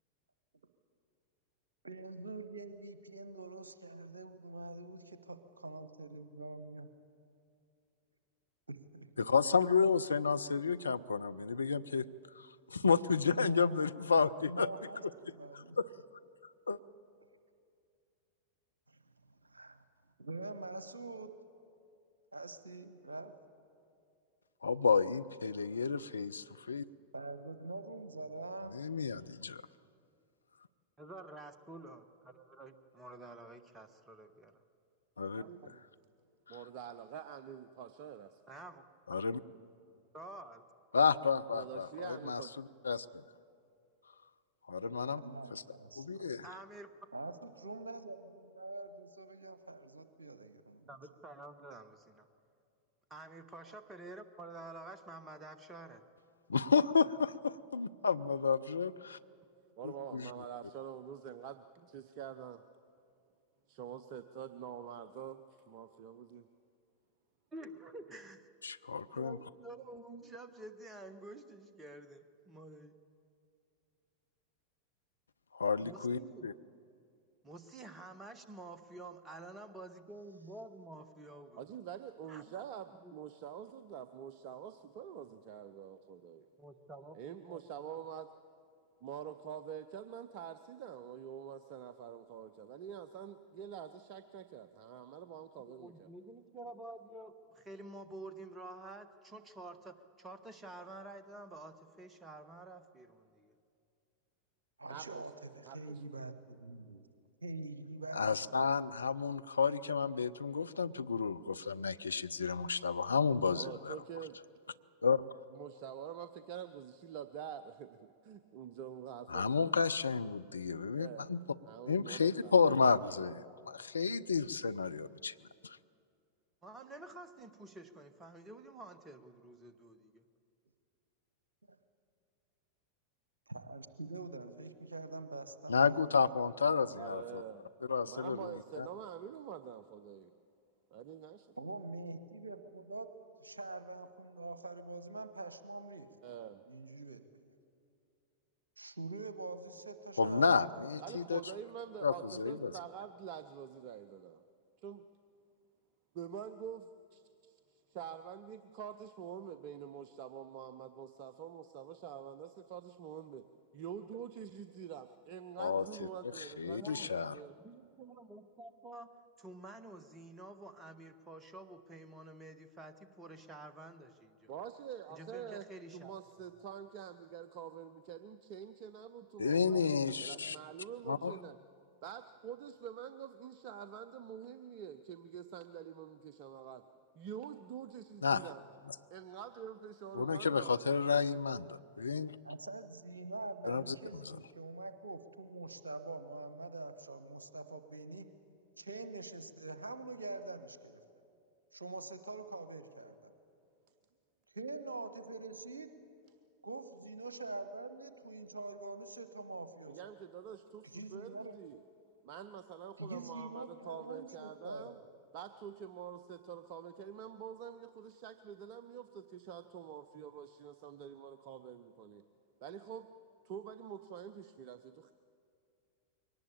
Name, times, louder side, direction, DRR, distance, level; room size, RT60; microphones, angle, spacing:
voice 1, 1.8-6.9 8.7-9.1 13.3-13.8 14.4-15.8 18.9-19.0 19.3-19.8 20.2-21.3 22.3-23.3 27.1-28.8 35.4-35.5 45.1-46.3 47.1-50.9 53.6-53.7 104.8-107.0 107.4-108.5 131.7-131.8 133.5-136.2 141.6-143.1 143.4-146.1 146.7-147.2 148.8-150.9 152.6-152.7 192.4-198.3 198.8-201.0 201.7-203.3 204.5-205.9 206.6-210.0 210.8-211.5 213.0-215.0, right 3 dB, 75° right, 12 dB, 1.1 m, -45 dB
voice 2, 9.2-12.0 12.4-14.7 16.7-16.8 24.6-26.8 28.6-29.6 35.2-35.4 36.5-36.6 39.1-39.4 40.9-42.4 42.8-43.2 44.7-45.2 45.5-45.6 46.0-46.5 56.5-59.2 59.8-60.3 68.6-69.4 75.5-76.5 108.1-114.0 115.0-115.2 119.3-121.4 121.9-125.3 125.6-125.8 135.7-137.4 137.9-138.9 150.2-151.4 152.0-152.7 165.6-165.9 166.4-167.3 179.4-180.6 181.1-181.3 188.2-188.4 190.1-192.3 193.6-194.0 194.3-194.4, left 5 dB, 75° left, 12 dB, 0.5 m, -31 dB
voice 3, 31.0-34.6 38.5-38.8 40.1-40.6 46.4-46.9 50.9-52.3 53.1-56.0 67.5-68.5 69.1-73.0 75.8-76.5 77.4-81.7 82.3-82.6 83.0-83.1 86.6-87.2 87.5-87.6 95.6-103.5 126.6-130.2 166.8-167.1 167.5-174.5 175.1-176.1 179.7-180.0 180.4-180.5, right 2 dB, 15° right, 10 dB, 1.4 m, -50 dB
voice 4, 35.3-35.8 36.5-38.4 41.5-42.5 59.8-62.6 63.7-66.5 81.6-86.5 87.1-88.3 89.0-96.1 104.9-105.2 105.6-106.0 113.5-114.4 115.5-119.8 120.9-121.3 121.6-122.6 137.0-137.7 138.1-140.3 140.9-141.5 146.2-146.6 151.0-154.4 154.8-155.0 156.1-163.4 163.7-167.5 174.5-175.7 175.9-179.8 180.2-181.6 182.0-186.8 187.1-188.6 189.1-190.8 209.9-211.8 212.2-215.0 215.3-222.2 222.6-223.1 223.4-225.1, right 9 dB, 45° right, 11 dB, 0.7 m, -46 dB
22.5 x 18.5 x 8.7 m, 2.4 s
figure-of-eight pair, 90°, 0 cm